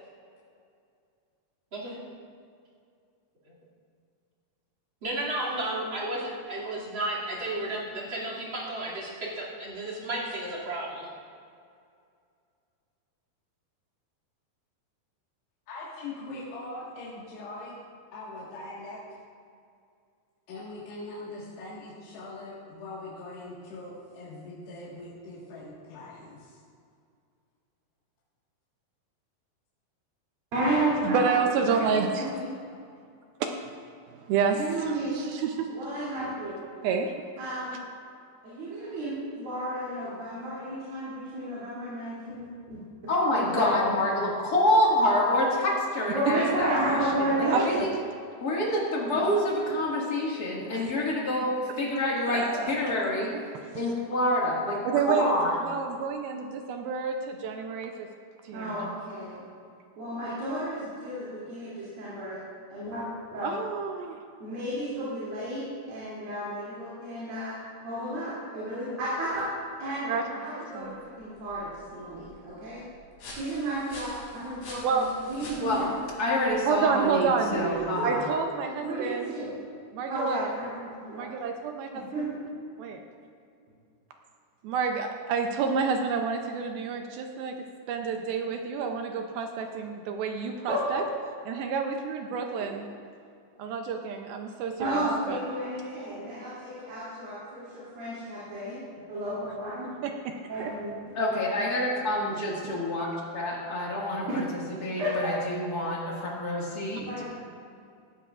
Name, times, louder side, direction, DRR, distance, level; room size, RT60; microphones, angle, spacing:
voice 1, 1.7-2.0 3.5-3.6 5.0-11.1, right 1 dB, 35° right, -5 dB, 2.7 m, -33 dB
voice 2, 15.7-17.8 18.1-19.0 20.5-26.6, left 2 dB, 80° left, -8 dB, 3.9 m, -41 dB
voice 3, 30.5-31.3 31.7-32.5 34.5-35.2 35.7-36.6 37.4-37.8 38.4-42.8 43.3-43.9 46.1-47.8 58.5-59.4 60.0-62.4 62.7-63.0 63.3-63.6 64.4-67.5 67.8-69.5 69.8-72.8 73.4-75.9 77.4-78.3 78.8-79.5 80.1-81.3 82.1-82.3 90.7-90.8 92.6-92.8 94.8-98.8 99.1-99.9 100.5-100.9 104.2-104.4 105.0-105.3 107.0-107.2, right 1 dB, 60° right, -10 dB, 4.6 m, -32 dB
voice 4, 31.0-32.4 33.4-33.5 34.1-34.6 35.1-35.7 36.8-37.2 47.5-47.7 50.7-50.9 52.3-53.4 54.9-55.3 55.6-58.1 58.4-58.9 63.4-64.2 70.1-70.2 70.5-71.0 74.8-75.1 76.7-77.7 78.0-79.3 79.9-80.5 81.1-82.1 82.8-83.0 84.6-87.6 87.9-91.0 91.5-92.9 93.6-95.4 100.0-100.7, right 5 dB, 80° right, 4 dB, 2.3 m, -29 dB
voice 5, 43.1-46.7 47.6-47.9 48.4-51.5 51.8-53.3 53.7-54.8 55.0-55.6 75.6-75.8 76.2-78.2 101.1-104.4 104.8-107.2, left 1 dB, 35° left, -4 dB, 1.5 m, -27 dB
sound 1, 70.8-78.2, left 1 dB, 60° left, 5.5 m, -48 dB
18.0 x 13.5 x 2.5 m, 2.3 s
omnidirectional pair, 4.7 m